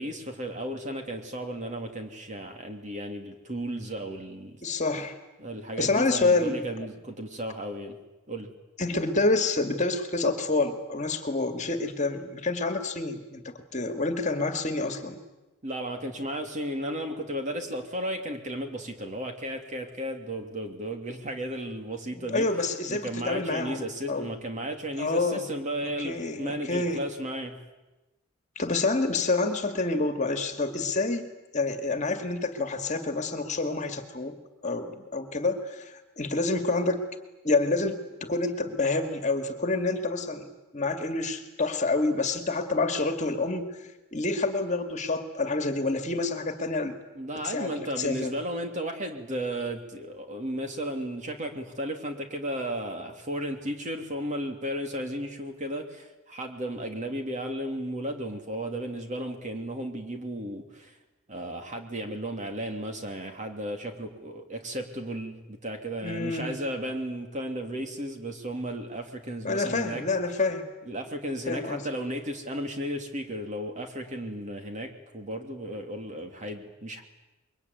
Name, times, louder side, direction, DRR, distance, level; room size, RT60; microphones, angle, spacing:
voice 1, 0.0-4.6 5.4-8.0 8.3-8.5 15.6-22.5 22.9-27.6 47.1-61.0 61.3-70.0 70.9-77.0, right 1 dB, 35° right, 4 dB, 2.9 m, -34 dB
voice 2, 4.6-5.1 5.8-6.6 8.8-15.2 22.1-24.3 25.0-25.5 26.0-27.0 28.6-31.3 31.5-34.4 34.6-37.0 37.4-43.8 44.1-47.0 47.4-47.7 48.0-48.3 66.0-66.6 69.4-70.6 71.3-71.8, left 3 dB, 35° left, 7 dB, 2.1 m, -28 dB
26.5 x 22.5 x 9.6 m, 1.1 s
head